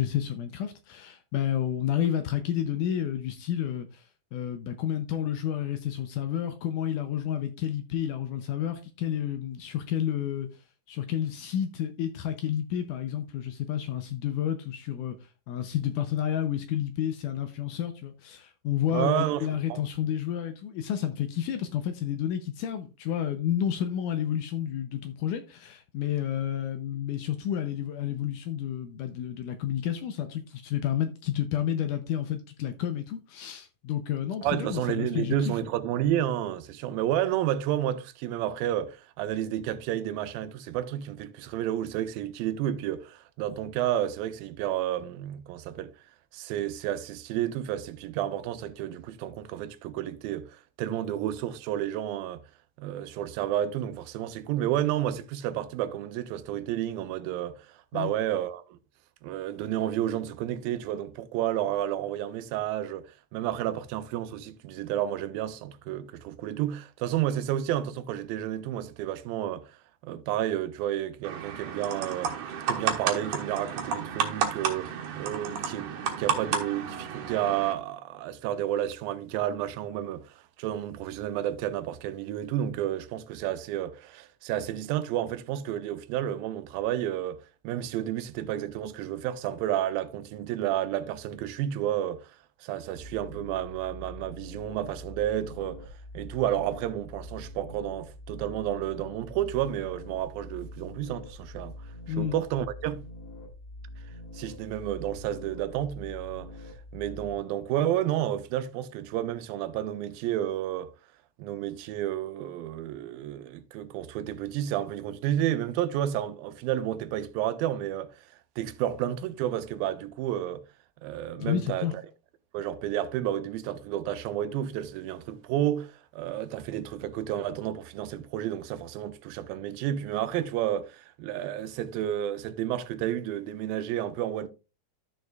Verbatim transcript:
sur Minecraft, bah, on arrive à traquer des données euh, du style euh, euh, bah, combien de temps le joueur est resté sur le serveur, comment il a rejoint, avec quel I P il a rejoint le serveur, quel, euh, sur, quel, euh, sur quel site est traqué l'I P, par exemple, je sais pas, sur un site de vote ou sur euh, un site de partenariat où est-ce que l'I P c'est un influenceur, tu vois. On voit ah, euh, non, la rétention des joueurs et tout. Et ça, ça me fait kiffer parce qu'en fait, c'est des données qui te servent, tu vois, non seulement à l'évolution du, de ton projet, mais, euh, mais surtout à l'évolution de, bah, de, de la communication. C'est un truc qui te, fait permettre, qui te permet d'adapter en fait toute la com et tout. Donc, euh, non. Ah, de toute façon, les, les deux sont étroitement liés, hein, c'est sûr. Mais ouais, non, bah, tu vois, moi, tout ce qui est même après euh, analyse des K P I, des machins et tout, c'est pas le truc qui me fait le plus rêver, j'avoue. C'est vrai que c'est utile et tout. Et puis, euh, dans ton cas, c'est vrai que c'est hyper. Euh, comment ça s'appelle? C'est c'est assez stylé et tout, enfin, c'est puis hyper important, c'est vrai que du coup tu te rends compte qu'en fait tu peux collecter euh, tellement de ressources sur les gens, euh, euh, sur le serveur et tout, donc forcément c'est cool. Mais ouais, non, moi c'est plus la partie, bah, comme on disait, tu vois, storytelling, en mode, euh, bah ouais, euh, euh, donner envie aux gens de se connecter, tu vois, donc pourquoi leur, leur envoyer un message, même après la partie influence aussi que tu disais tout à l'heure, moi j'aime bien, c'est un truc que, que je trouve cool et tout. De toute façon, moi c'est ça aussi, hein, de toute façon quand j'étais jeune et tout, moi c'était vachement... euh, euh, pareil, euh, tu vois, il y a quelqu'un qui aime bien, euh, qui aime bien parler, qui aime bien raconter des trucs, euh, euh, qui est- qui a pas de difficulté à, à se faire des relations amicales, machin, ou même, euh, tu vois, dans le monde professionnel, m'adapter à n'importe quel milieu et tout. Donc, euh, je pense que c'est assez, euh, c'est assez distinct, tu vois. En fait, je pense que au final, moi, mon travail, euh, même si au début, c'était pas exactement ce que je veux faire, c'est un peu la, la continuité de la, de la personne que je suis, tu vois. Euh, Ça, ça suit un peu ma, ma, ma, ma vision, ma façon d'être euh, et tout. Alors après, bon, pour l'instant, je suis pas encore dans, totalement dans le, dans le monde pro, tu vois, mais euh, je m'en rapproche de plus en plus, hein. De toute façon, je suis, à- je suis aux Mm. portes, hein, on va dire, si je n'ai même euh, dans le sas de- d'attente, mais, euh, mais dans, donc ouais, ouais, non, au final, je pense que, tu vois, même si on n'a pas nos métiers, euh, nos métiers euh, que, qu'on souhaitait petits, c'est un peu une continuité. Et même toi, tu vois, c'est un- au final, bon, t'es pas explorateur, mais euh, t'explores plein de trucs, tu vois, parce que, bah, du coup, euh, euh, Ah oui, même c'est t'as, t'as- clair. ouais, genre P D R P, bah, au début, c'était un truc dans ta chambre et tout, au final, c'est devenu un truc pro. Euh, t'as fait des trucs à côté en attendant pour financer le projet, donc ça, forcément, tu touches à plein de métiers. Et puis, même après, tu vois, la- cette, euh, cette démarche que tu as eue de déménager un peu en web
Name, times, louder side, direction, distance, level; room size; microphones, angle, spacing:
voice 1, 0.0-4.0 4.3-10.5 10.9-15.2 15.5-35.6 57.9-58.1 102.1-102.4 121.4-121.9, left 10 dB, 75° left, 1.9 m, -30 dB
voice 2, 18.9-19.8 34.4-45.9 46.3-52.4 52.8-58.8 59.2-69.8 70.0-72.3 72.7-92.3 92.6-95.8 96.1-101.7 102.2-103.0 104.3-106.5 106.9-110.9 111.4-118.1 118.6-120.6 121.0-122.0 122.5-134.5, right 11 dB, 85° right, 2.4 m, -31 dB
sound 1, 71.2-77.7, right 7 dB, 65° right, 2.4 m, -32 dB
sound 2, 92.9-107.4, left 1 dB, 35° left, 2.5 m, -44 dB
12.5 x 6.6 x 2.3 m
omnidirectional pair, 4.2 m